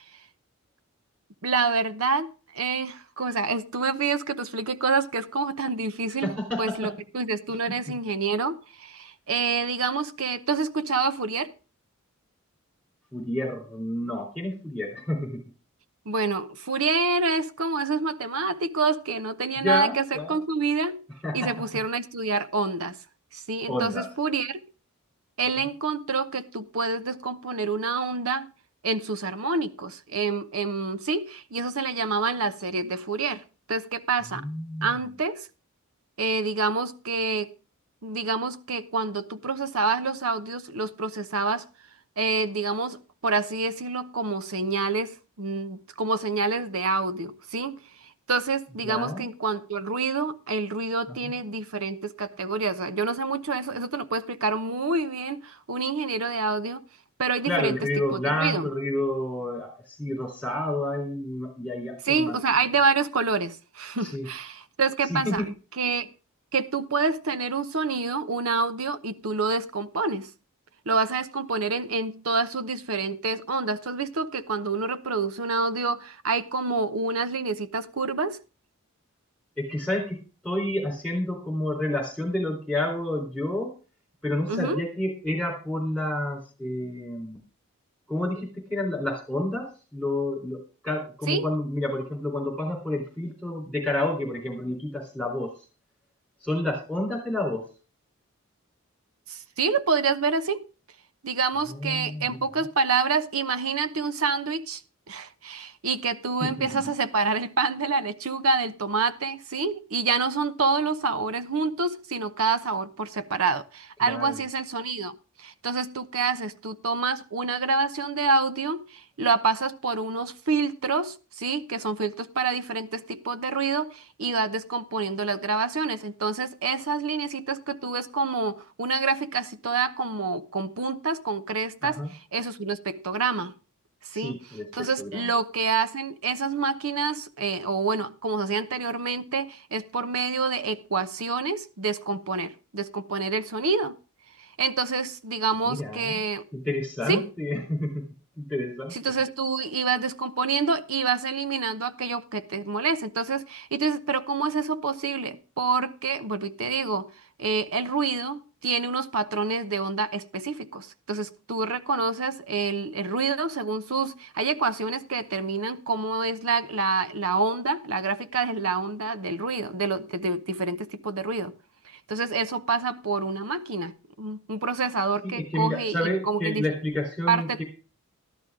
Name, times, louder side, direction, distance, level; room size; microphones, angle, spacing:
voice 1, 1.4-6.3 6.6-11.5 16.1-21.0 21.3-23.0 23.3-24.6 25.4-28.5 28.8-33.4 33.7-34.4 34.8-35.5 36.2-37.5 38.0-41.7 42.2-47.8 48.3-56.8 57.2-57.7 58.1-58.7 62.1-65.5 65.8-66.1 66.5-70.3 70.9-78.4 84.5-84.8 91.3-91.4 99.3-100.6 101.2-104.8 105.1-132.0 132.3-133.5 134.0-134.4 134.7-143.9 144.6-146.4 147.1-147.3 148.9-157.1 157.4-171.5 171.8-176.6 177.3-177.6, right 4 dB, 75° right, 0.9 m, -27 dB
voice 2, 6.2-6.7 13.1-15.4 19.6-20.3 21.2-21.5 23.7-24.0 34.3-34.9 48.8-49.3 57.5-62.3 64.0-64.3 65.1-65.5 79.6-80.2 80.4-83.7 84.2-87.4 88.1-89.7 89.9-95.5 96.4-97.7 101.7-102.4 106.4-106.8 114.0-114.4 131.8-132.1 134.1-135.3 145.6-146.2 146.5-148.0 148.4-149.0 175.2-177.6, left 1 dB, 5° right, 3.8 m, -29 dB
13.0 x 12.0 x 3.7 m
head